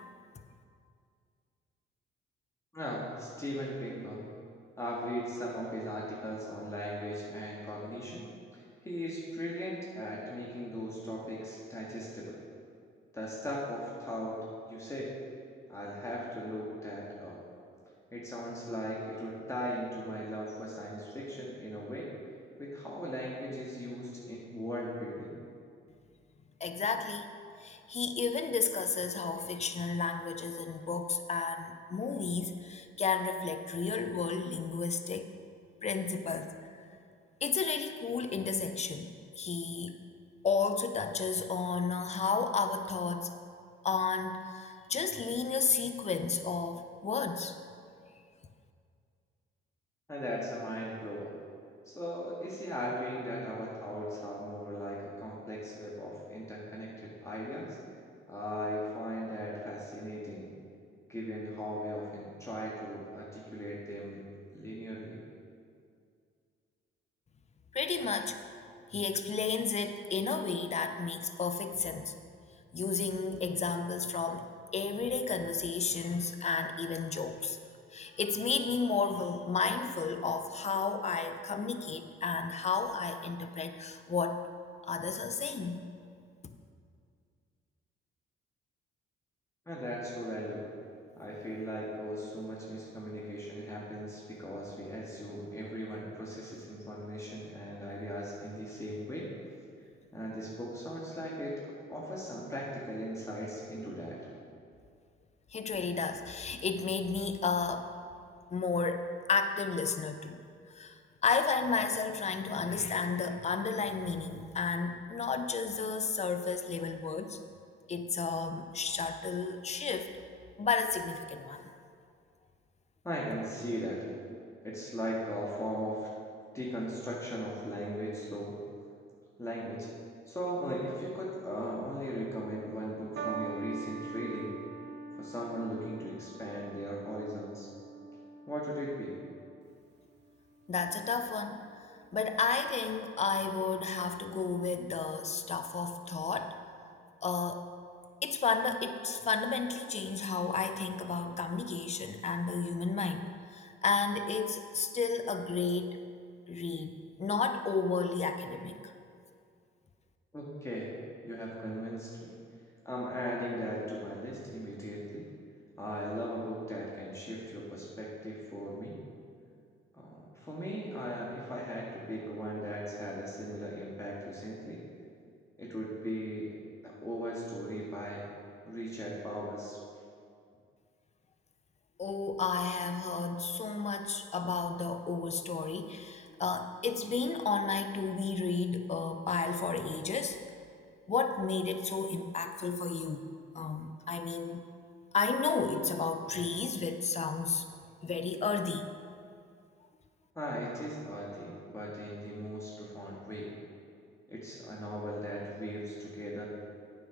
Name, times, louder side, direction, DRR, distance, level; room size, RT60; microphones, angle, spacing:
voice 1, 2.7-4.2 4.8-8.3 8.5-12.4 13.1-14.4 14.7-15.1 15.7-17.4 18.1-22.1 22.6-25.4 50.1-51.3 51.9-57.8 58.3-60.5 61.1-64.2 64.5-65.2 89.7-90.7 91.2-99.3 100.1-104.3 123.0-124.0 124.6-126.1 126.5-128.6 129.4-129.9 130.3-134.5 135.1-137.7 138.5-139.2 160.3-160.9 161.2-162.4 162.9-165.2 165.8-169.0 169.9-174.8 175.6-176.5 176.8-178.2 178.7-179.8 200.4-203.5 204.3-206.4, equal, 15° left, -6 dB, 1.8 m, -38 dB
voice 2, 26.6-35.3 35.8-36.8 37.4-40.0 40.4-43.3 43.8-47.6 67.7-68.4 68.9-72.1 72.7-77.6 77.9-84.4 84.8-85.8 86.4-86.6 105.5-107.9 108.5-110.4 110.7-117.4 117.9-120.1 120.6-121.7 140.7-141.9 142.1-146.6 147.2-147.6 148.2-153.2 153.5-156.0 156.5-158.8 182.0-190.4 191.1-193.2 193.5-194.6 195.1-197.7 198.0-198.8, left 5 dB, 35° left, 9 dB, 0.7 m, -32 dB
sound 1, 133.2-139.7 140.5-140.9, right 5 dB, 60° right, 0.8 m, -43 dB
9.1 x 7.2 x 5.1 m, 2.3 s
cardioid pair, 90°, 20 cm